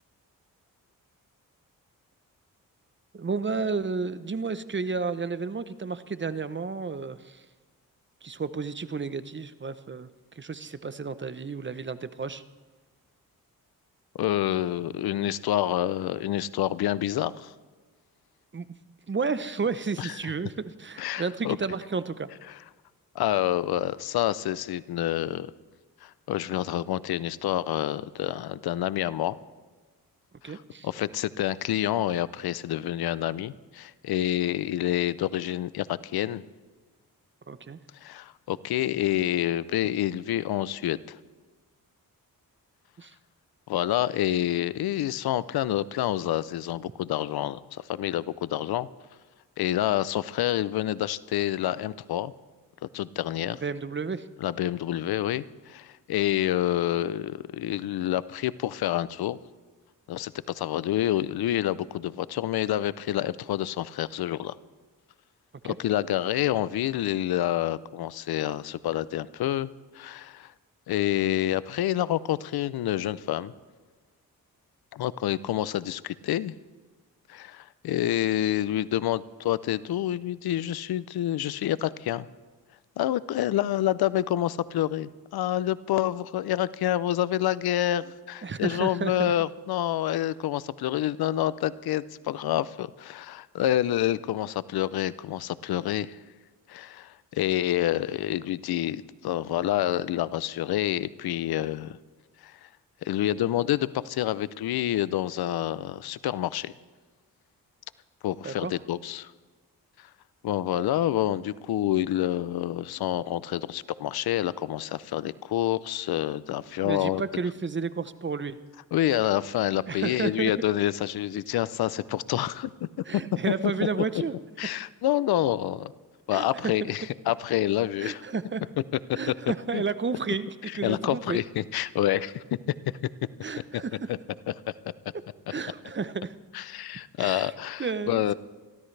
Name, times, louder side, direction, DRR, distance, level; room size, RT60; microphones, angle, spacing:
voice 1, 3.1-7.4 8.2-10.1 10.4-12.4 18.5-18.7 19.1-22.3 30.4-30.9 37.5-37.8 43.0-43.1 53.6-54.3 65.6-65.8 88.0-88.1 88.4-89.3 108.4-108.7 116.8-118.6 119.9-120.5 123.0-124.4 126.3-126.7 128.0-128.6 129.2-130.5 130.7-131.4 133.4-133.9 135.5-136.3 137.2-137.5 137.8-138.3, right 4 dB, 30° right, 13 dB, 0.8 m, -31 dB
voice 2, 14.2-17.5 20.0-20.1 21.0-21.6 23.2-25.5 26.0-29.4 30.4-30.6 30.8-36.4 38.0-41.2 43.7-47.6 47.9-48.9 49.6-52.3 52.9-53.6 54.4-59.4 60.1-64.6 65.6-69.7 69.9-70.5 70.9-73.5 74.9-76.5 77.3-82.3 83.0-96.2 96.7-102.0 102.4-102.5 103.0-106.7 108.2-109.3 110.4-117.2 118.9-122.7 123.1-123.2 124.6-125.9 126.3-128.2 129.7-129.8 130.8-132.4 136.5-138.3, left 13 dB, 90° left, 18 dB, 0.6 m, -28 dB
23.0 x 15.5 x 3.3 m, 1.3 s
cardioid pair, 65°, 36 cm